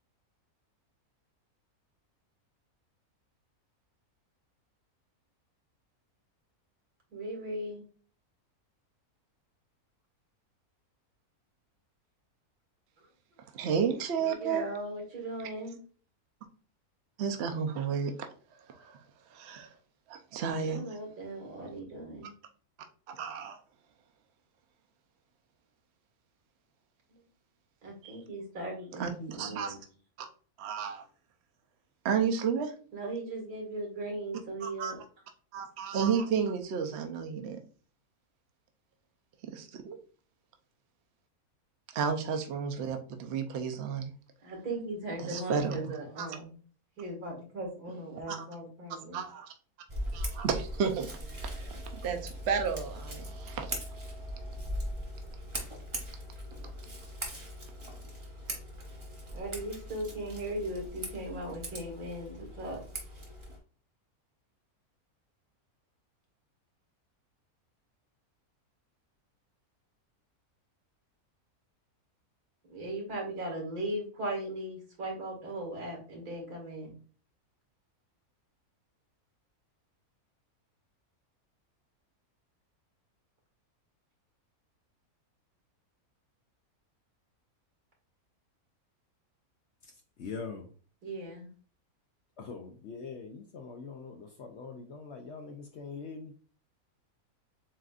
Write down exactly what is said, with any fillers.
Oui, oui. Hey, Hey Jigga. girl, what you doing? Let's go home from work. I'm I tired. don't know what the hell Audie doing. I think he started in Are the you, morning. are you sleeping? No, he just gave you a green, so he up. And he pinged me too, so I know he did. He was sleeping. I don't trust rooms with, with the replays on. I think he turned That's them on because federal. uh, um, he was about to cuss Uno out, so I was probably. That's federal. Audie, we still can't hear you if you came out and came in to talk. Yeah, you probably gotta leave quietly, swipe out the whole app, and then come in. Yo. Yeah. Oh, yeah. You talking about you don't know what the fuck Audie doing? Like, y'all niggas can't hear me?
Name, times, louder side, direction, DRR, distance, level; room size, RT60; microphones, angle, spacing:
voice 1, 7.1-7.8 14.2-15.8 20.5-22.3 27.1-27.2 27.8-29.8 32.9-35.0 44.4-46.6 47.0-49.2 59.3-62.8 72.7-76.9 91.0-91.5, right 1 dB, 80° right, -1 dB, 2.4 m, -38 dB
voice 2, 13.5-14.6 17.2-18.1 18.6-19.0 19.3-19.7 20.1-20.8 23.1-23.6 28.0-28.2 29.0-29.8 30.6-31.1 32.0-32.7 34.6-34.9 35.5-37.6 39.4-40.0 41.9-44.1 45.2-45.8 46.2-46.3 48.3-48.4 49.1-49.5 50.1-51.2 51.4-51.6 51.9-53.8, right 6 dB, 55° right, 4 dB, 0.8 m, -32 dB
Scissors, 49.9-63.6, equal, 25° right, 0.8 m, -40 dB
voice 3, 89.8-90.7 92.4-96.3, left 5 dB, 65° left, 5 dB, 0.7 m, -43 dB
7.4 x 2.5 x 2.4 m, 0.41 s
omnidirectional pair, 1.6 m